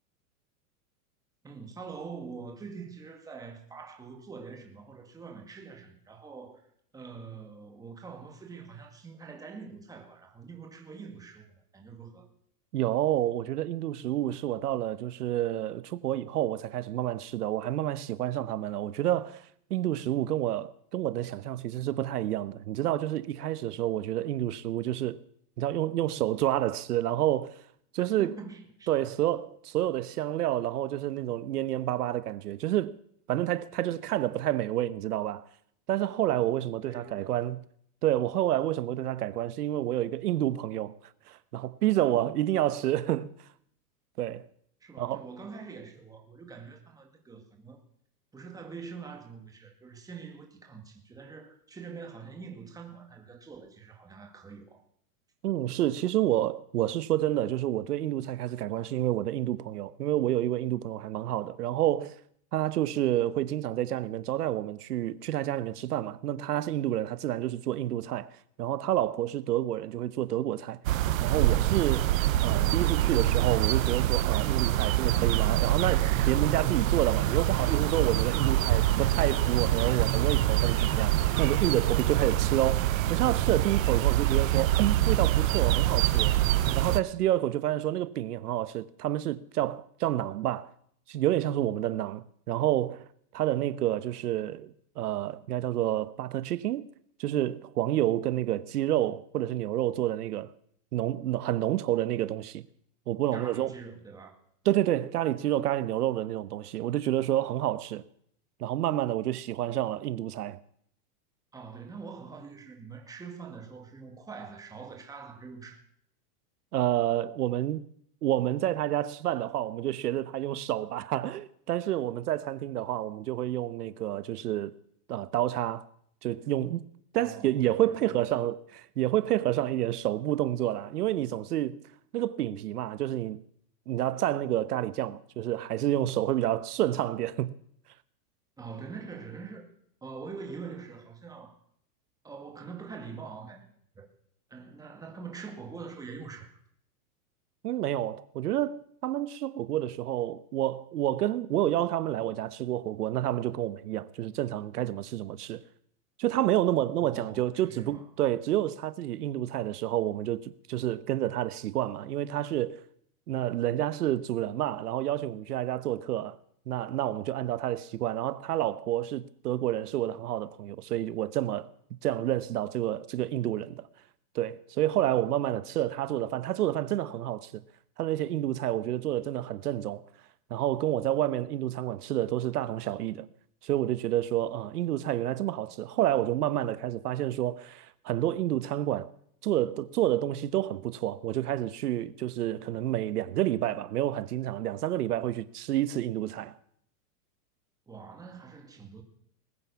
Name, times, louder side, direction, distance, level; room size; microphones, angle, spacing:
voice 1, 1.4-6.6 6.9-12.3 28.0-29.1 36.9-37.3 44.8-47.8 48.3-54.8 103.3-104.3 111.5-115.8 121.8-122.0 127.1-128.1 138.6-139.7 140.0-141.6 142.2-144.1 144.5-146.5 157.0-158.1 197.9-199.0, right 5 dB, 10° right, 2.0 m, -44 dB
voice 2, 12.7-25.2 25.6-27.6 27.9-28.3 28.9-33.0 33.3-35.5 35.9-37.6 38.0-40.9 41.3-43.3 44.2-44.5 45.0-45.3 55.4-62.2 62.5-72.1 72.4-86.3 86.7-90.7 91.1-96.9 97.2-100.5 100.9-102.6 103.1-103.7 104.6-108.0 108.6-110.6 116.7-117.9 118.2-124.7 125.1-125.9 126.2-126.9 127.1-131.8 132.1-133.4 133.9-137.5 147.6-155.6 156.2-162.8 163.3-166.4 166.7-171.7 172.0-173.9 174.3-177.6 178.0-180.0 180.5-183.3 183.6-189.1 189.4-196.5, right 13 dB, 85° right, 1.0 m, -29 dB
Calm air bird song, 70.8-87.0, right 14 dB, 60° right, 0.9 m, -25 dB
20.5 x 9.4 x 7.0 m
supercardioid pair, 165°, 45 cm